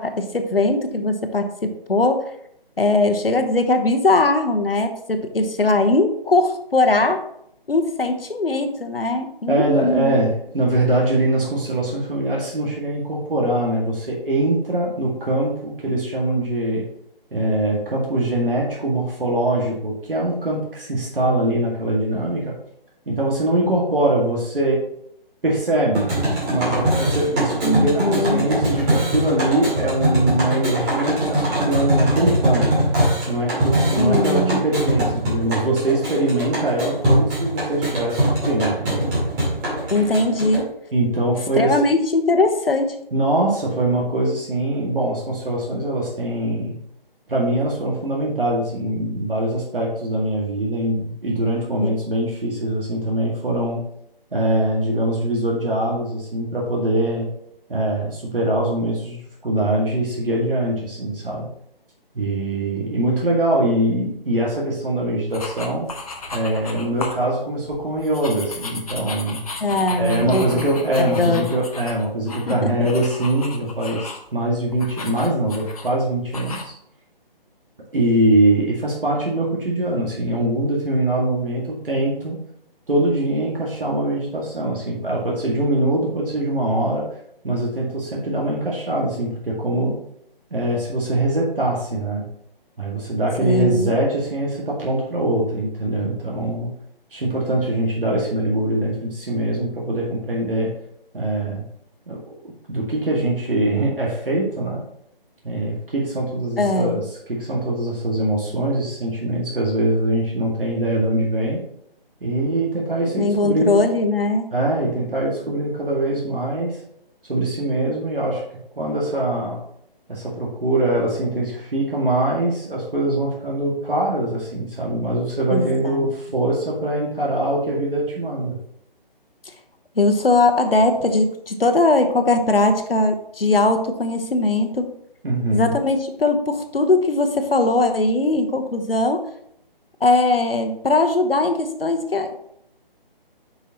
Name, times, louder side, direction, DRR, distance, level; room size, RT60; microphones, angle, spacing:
voice 1, 0.0-2.2 2.8-7.2 7.7-10.2 27.6-28.4 34.0-34.6 39.9-40.7 41.6-42.9 51.8-51.9 69.6-70.7 71.0-71.4 72.3-72.7 93.4-93.9 106.6-107.0 113.2-114.5 125.5-126.1 130.0-134.8 135.5-139.2 140.0-142.3, left 2 dB, 75° left, 7 dB, 1.1 m, -20 dB
voice 2, 9.5-16.8 17.3-22.5 23.1-24.8 25.4-26.1 26.5-32.6 33.3-39.1 40.9-41.7 43.1-46.8 47.3-53.8 54.3-57.3 57.7-61.5 62.1-65.9 66.3-69.4 69.9-76.7 77.9-82.4 82.9-87.0 87.4-89.9 90.5-92.2 92.8-96.7 97.1-100.7 101.1-101.6 102.1-102.3 102.7-104.8 105.4-107.0 107.4-111.6 112.2-113.8 114.5-116.7 117.3-118.4 118.8-119.6 120.1-128.6 135.2-135.7, right 1 dB, 65° right, -3 dB, 2.0 m, -22 dB
sound 1, 26.0-40.6, right 1 dB, 20° right, 2.4 m, -22 dB
sound 2, 65.3-67.2 67.6-74.3 74.7-75.9 76.3-76.6, left 3 dB, 40° left, 1.0 m, -35 dB
8.1 x 5.5 x 2.9 m, 0.73 s
figure-of-eight pair, 145°, 29 cm